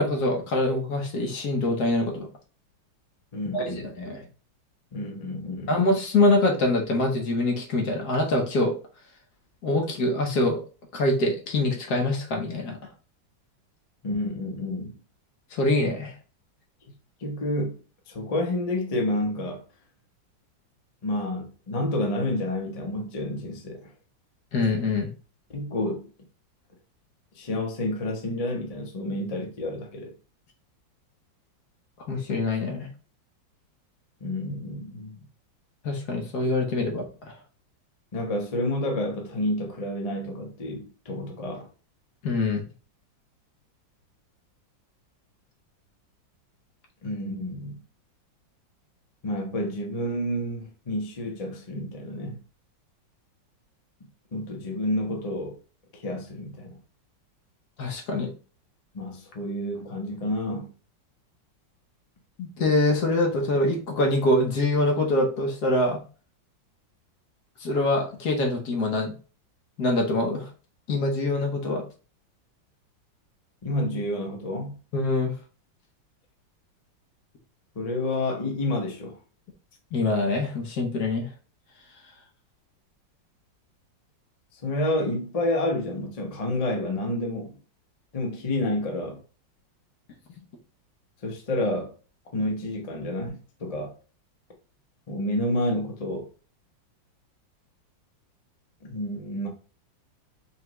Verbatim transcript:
こそ体を動かして一心同体になることがうん。大事だね。うんうん何も進まなかったんだって、まず自分に聞くみたいな。あなたは今日大きく汗をかいて筋肉使いましたかみたいな。うん。うんうんうん。それいいね。結局、そこら辺できてればなんか、まあ、なんとかなるんじゃないみたいな思っちゃうよね、人生。うんうん。結構、幸せに暮らせんじゃないみたいな、そのメンタリティあるだけで。かもしれないね。うん。確かにそう言われてみれば。なんか、それもだからやっぱ他人と比べないとかっていうとことか、うん。うん。まあ、やっぱり自分に執着するみたいなね。もっと自分のことをケアするみたいな。確かに。まあ、そういう感じかな。で、それだと、例えばいっこかにこ重要なことだとしたら、それは、ケイタにとって今何、何だと思う今重要なことは。今重要なこうん、とそれはい今でしょ。今だね。シンプルに。それはいっぱいあるじゃん。もちろん考えは何でも。でも、きりないから、そしたら、このいちじかんじゃないとか、もう目の前のことを、うん、ま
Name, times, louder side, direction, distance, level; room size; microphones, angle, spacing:
voice 1, 0.0-2.3 3.5-4.2 5.7-8.7 9.6-10.6 10.9-12.8 15.5-16.1 24.5-25.1 32.1-32.9 35.8-37.3 42.2-42.6 57.8-58.3 62.4-66.0 67.6-69.1 69.8-70.5 70.9-71.8 74.9-75.3 79.9-81.3, left 2 dB, 60° left, 1.4 m, -24 dB
voice 2, 3.3-4.1 4.9-5.7 14.0-14.9 17.2-17.8 18.1-19.6 21.0-23.9 25.5-26.1 27.4-30.1 34.2-35.2 38.1-41.7 47.0-47.8 49.2-52.4 54.3-55.6 55.9-56.8 58.9-60.7 73.6-74.8 77.7-79.2 84.5-87.6 88.1-89.2 91.2-91.9 92.3-93.9 95.1-96.3 98.8-99.5, left 1 dB, 35° left, 0.6 m, -29 dB
5.6 x 2.4 x 3.0 m
omnidirectional pair, 2.1 m